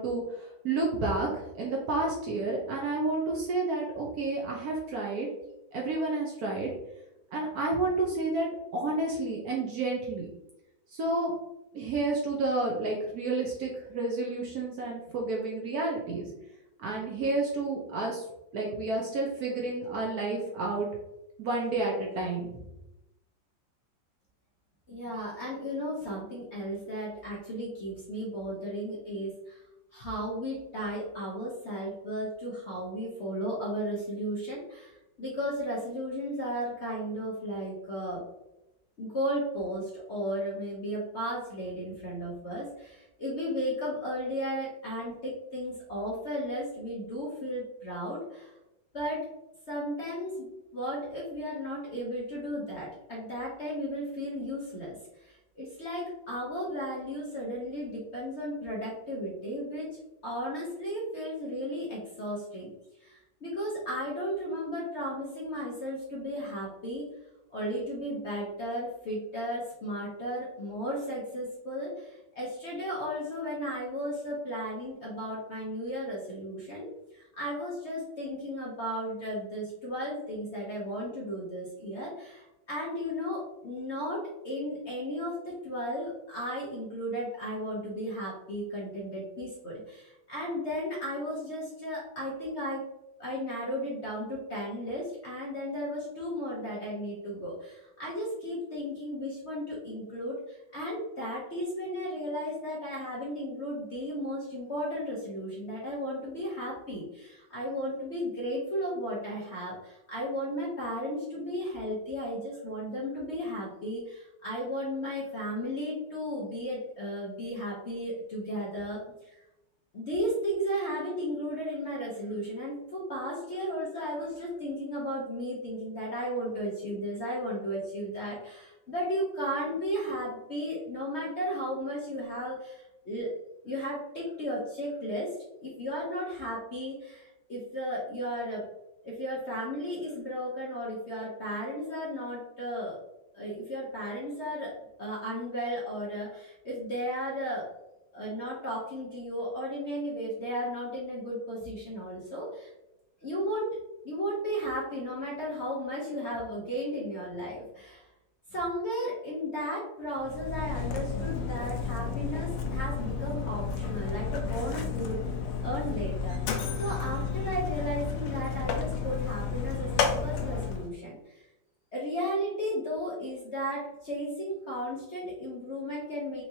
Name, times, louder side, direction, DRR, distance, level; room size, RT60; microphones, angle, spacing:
voice 1, 0.0-5.3 5.7-6.7 7.3-10.3 10.9-11.3 11.7-16.3 16.8-18.2 18.5-20.9 21.4-22.6, right 2 dB, 65° right, -1 dB, 1.0 m, -30 dB
voice 2, 24.9-29.6 29.9-38.2 39.0-48.5 48.9-49.3 49.7-59.9 60.2-62.7 63.0-67.1 67.5-92.8 93.2-119.4 119.9-133.3 133.6-135.3 135.6-138.6 139.0-143.0 143.3-144.7 145.0-147.7 148.1-152.7 153.2-153.7 154.0-158.1 158.5-165.2 165.6-171.4 171.9-176.4, equal, 50° left, -5 dB, 0.8 m, -35 dB
Mechanisms, 160.2-170.9, left 6 dB, 80° left, 1.3 m, -32 dB
4.6 x 2.8 x 2.7 m, 0.91 s
omnidirectional pair, 2.1 m